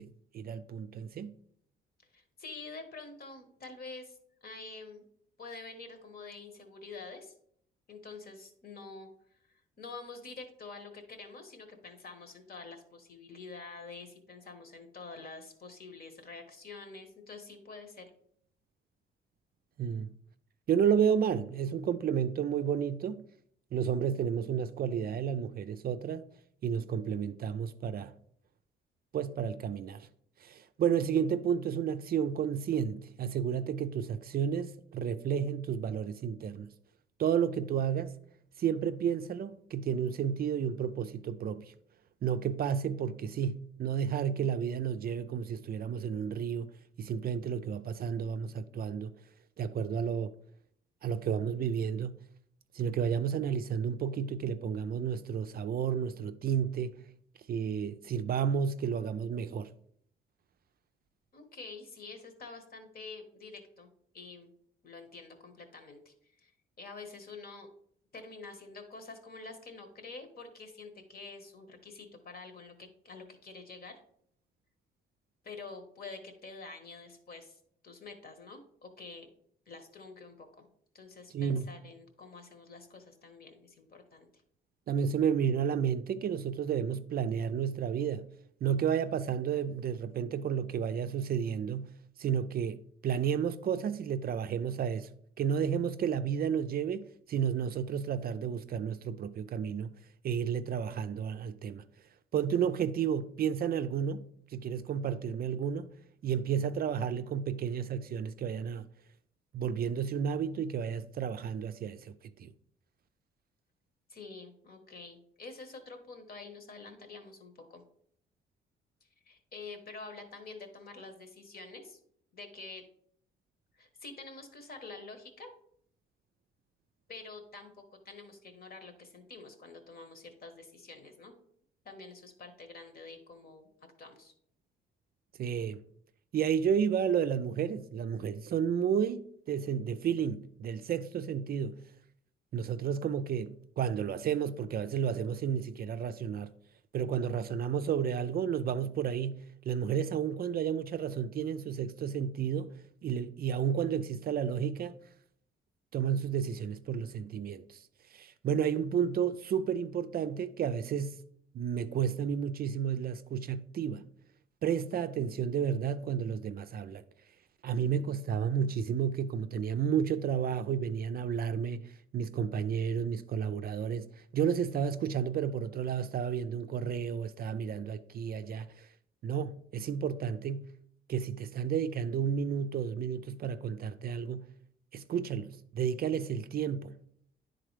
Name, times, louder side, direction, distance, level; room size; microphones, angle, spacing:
voice 1, 0.0-1.4 19.8-20.1 20.7-23.3 23.7-26.3 26.6-28.1 29.1-30.1 30.4-36.7 37.2-38.2 38.6-41.7 42.2-46.7 47.0-49.1 49.6-50.3 51.0-52.2 52.7-57.0 57.5-59.7 81.3-81.7 84.9-88.3 88.6-91.9 92.2-95.1 95.4-99.9 100.2-101.8 102.3-105.9 106.2-108.9 109.5-112.5 135.4-135.8 136.3-141.8 142.5-146.5 146.9-155.0 155.9-157.8 158.1-161.2 161.5-164.1 164.6-167.0 167.6-178.9 179.2-180.7 181.1-184.5 184.9-186.9, right 8 dB, 50° right, 0.4 m, -32 dB
voice 2, 2.1-4.2 4.4-5.0 5.4-7.4 7.9-9.1 9.5-18.1 61.3-64.5 64.8-66.5 66.8-67.7 68.1-74.0 75.4-77.6 77.8-79.3 79.7-80.7 80.9-84.3 114.1-117.8 119.3-122.0 122.3-122.9 123.7-125.5 127.1-131.3 131.8-133.7 134.0-134.3, left 3 dB, 50° left, 1.4 m, -47 dB
9.9 x 3.9 x 3.3 m
cardioid pair, 90°, 20 cm